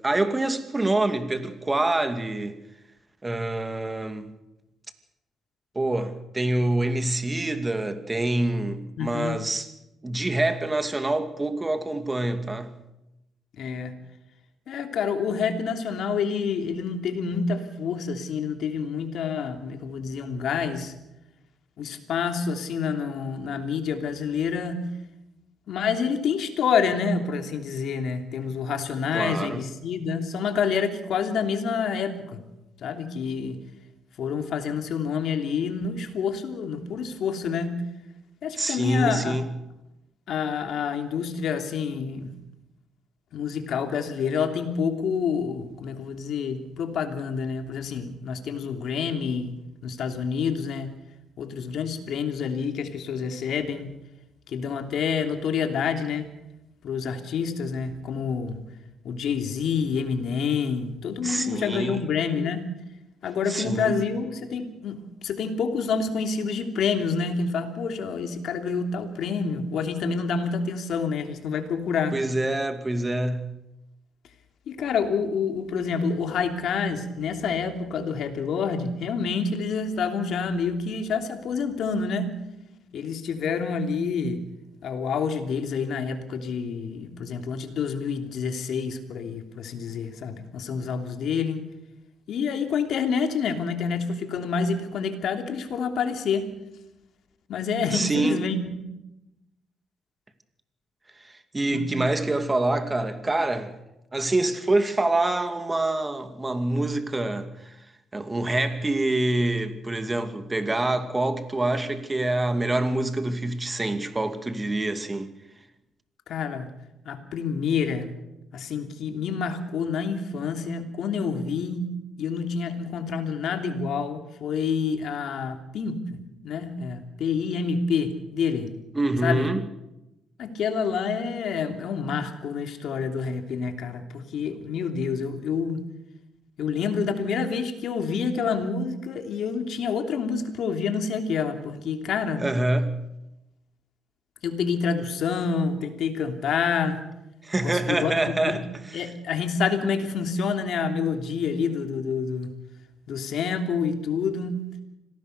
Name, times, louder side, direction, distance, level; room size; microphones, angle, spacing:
voice 1, 0.0-2.6 3.2-4.3 5.7-9.7 10.0-12.8 29.1-29.6 38.6-39.5 61.2-62.0 63.5-64.0 72.1-73.5 97.9-98.4 101.2-103.7 104.1-107.7 108.1-115.3 128.9-129.6 142.4-143.0 147.4-149.1, right 2 dB, 20° right, 2.4 m, -26 dB
voice 2, 9.0-9.4 13.5-13.9 14.7-20.9 21.8-24.8 25.7-32.4 32.8-33.6 34.2-37.8 38.4-39.4 40.3-42.3 43.3-49.5 49.8-50.9 51.4-53.9 54.5-56.3 56.8-58.6 59.0-62.7 63.2-65.0 65.2-72.2 74.7-82.3 82.9-84.4 84.8-91.6 92.3-96.5 97.5-98.8 101.7-101.9 116.3-116.7 117.0-118.1 118.5-121.9 122.2-128.7 129.2-129.5 130.4-135.8 136.6-142.4 144.4-147.0 147.6-148.1 148.4-148.6 148.9-152.5 153.1-154.6, left 5 dB, 70° left, 3.1 m, -28 dB
26.0 x 18.5 x 6.8 m
cardioid pair, 90°, 0 cm